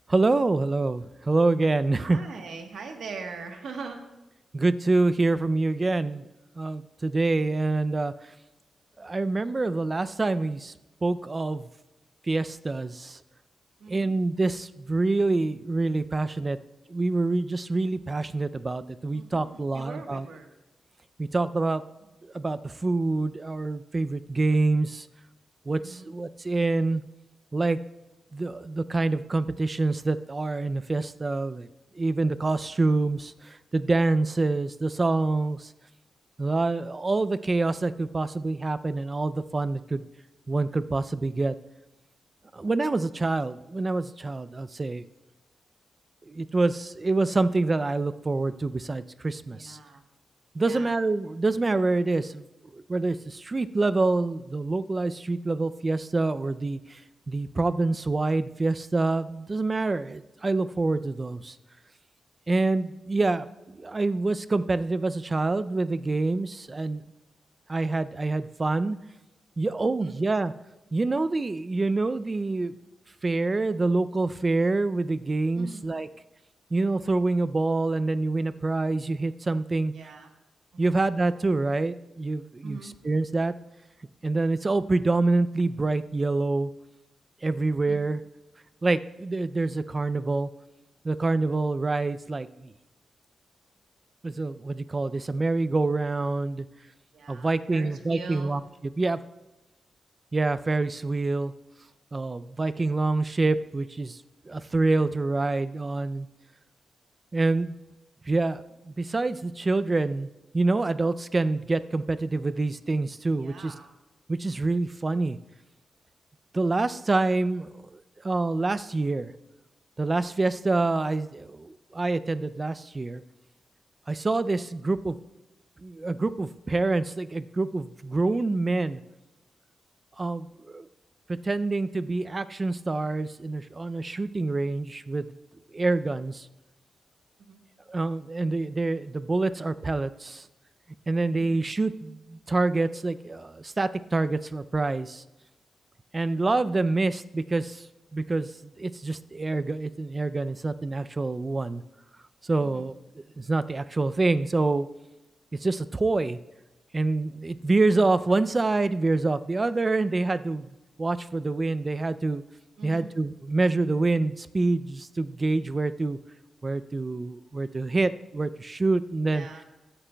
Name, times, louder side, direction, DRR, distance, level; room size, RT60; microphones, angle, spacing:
voice 1, 0.1-2.2 4.5-6.3 6.6-8.3 9.0-10.7 11.0-11.7 12.3-13.2 13.9-16.6 16.9-20.3 21.2-21.8 22.2-25.1 25.7-27.0 27.5-27.8 28.3-31.7 31.9-35.7 36.4-40.0 40.5-41.5 42.5-45.1 46.3-49.8 50.5-52.5 52.7-57.0 57.3-61.6 62.5-67.0 67.7-69.0 69.6-70.5 70.9-72.7 73.2-76.1 76.7-79.9 80.8-83.5 84.2-86.7 87.4-88.2 88.8-90.5 91.0-92.7 94.2-96.7 97.3-98.6 99.0-99.2 100.3-101.5 102.1-106.3 107.3-107.8 108.3-110.3 110.5-113.7 114.3-115.4 116.5-119.3 120.0-123.2 124.1-125.2 125.8-129.0 130.2-130.9 131.3-135.3 135.7-136.5 137.9-140.5 141.1-145.2 146.1-147.9 148.1-151.8 152.4-152.9 153.4-154.9 155.6-156.4 156.9-162.4 162.8-166.2 166.6-169.5, right 3 dB, 30° right, 13 dB, 0.4 m, -26 dB
voice 2, 2.0-4.1 13.8-14.1 19.1-20.5 25.8-26.1 49.5-50.0 50.6-50.9 70.0-70.2 75.5-75.9 79.9-80.3 80.7-80.9 82.6-82.9 87.9-88.0 97.1-98.5 113.4-113.9 120.6-120.7 137.4-137.6 152.6-152.9 162.8-163.1 169.3-169.6, right 4 dB, 80° right, 4 dB, 1.2 m, -41 dB
15.5 x 9.9 x 2.3 m, 1.0 s
cardioid pair, 105°, 0 cm